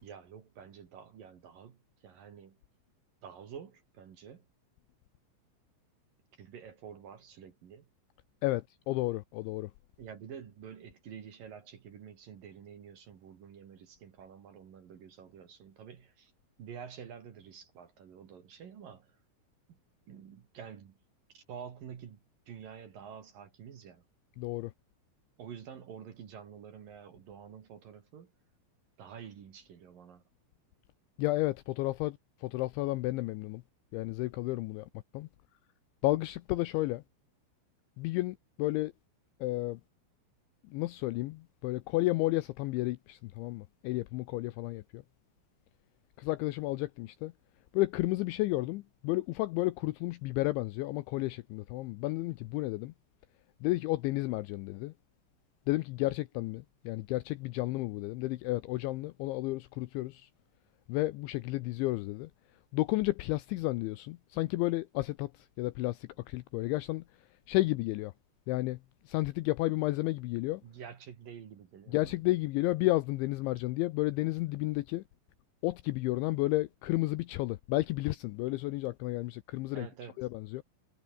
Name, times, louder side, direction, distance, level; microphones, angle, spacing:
voice 1, 0.0-2.6 3.2-4.5 6.3-7.9 10.0-16.3 16.6-19.2 19.7-19.8 20.1-21.0 21.3-24.0 25.4-28.3 29.0-30.2 70.6-72.1 79.7-80.3, right 7 dB, 50° right, 3.3 m, -48 dB
voice 2, 8.4-9.7 24.4-24.7 31.2-32.2 32.4-33.6 33.9-34.9 35.1-35.3 36.0-37.0 38.0-38.9 39.4-39.8 40.7-45.0 46.2-47.3 47.7-52.9 53.6-54.9 55.7-60.3 60.9-62.3 62.7-65.3 65.6-67.0 67.5-68.1 68.5-68.8 69.1-70.6 71.9-75.0 75.6-79.9 80.2-80.6, left 19 dB, 80° left, 2.8 m, -32 dB
omnidirectional pair, 6.0 m